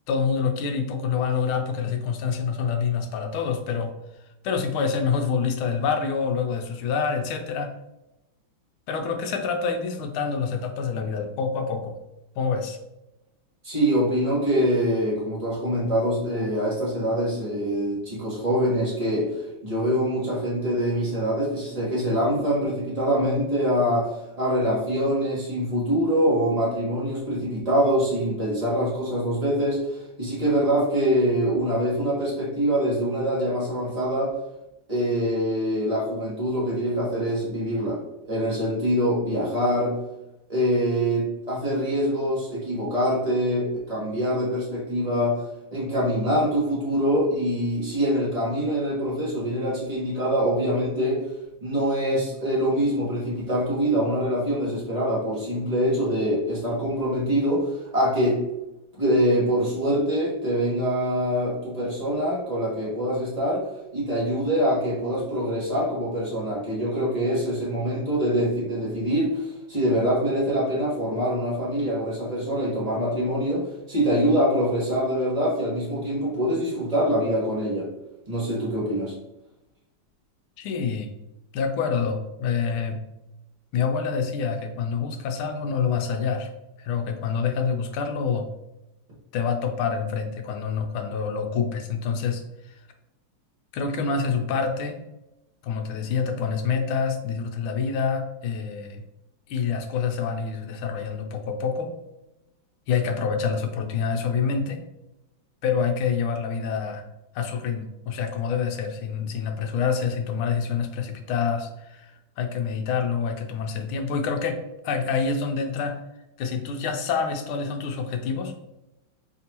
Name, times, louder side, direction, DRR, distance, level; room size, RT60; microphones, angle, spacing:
voice 1, 0.1-3.9 4.4-7.7 8.9-12.0 12.4-12.8 80.6-81.1 81.5-83.0 83.7-86.5 86.8-88.5 89.3-92.8 93.7-95.0 95.6-99.0 99.5-101.9 102.9-104.8 105.6-107.0 107.3-114.6 114.8-116.0 116.4-118.5, left 6 dB, 75° left, 5 dB, 1.4 m, -27 dB
voice 2, 13.6-19.3 19.6-24.1 24.4-34.3 34.9-38.0 38.3-39.9 40.5-45.4 45.7-51.2 51.6-58.4 58.9-63.7 63.9-77.9 78.3-79.1, equal, 20° right, -7 dB, 1.3 m, -24 dB
4.5 x 3.5 x 2.9 m, 0.92 s
omnidirectional pair, 2.4 m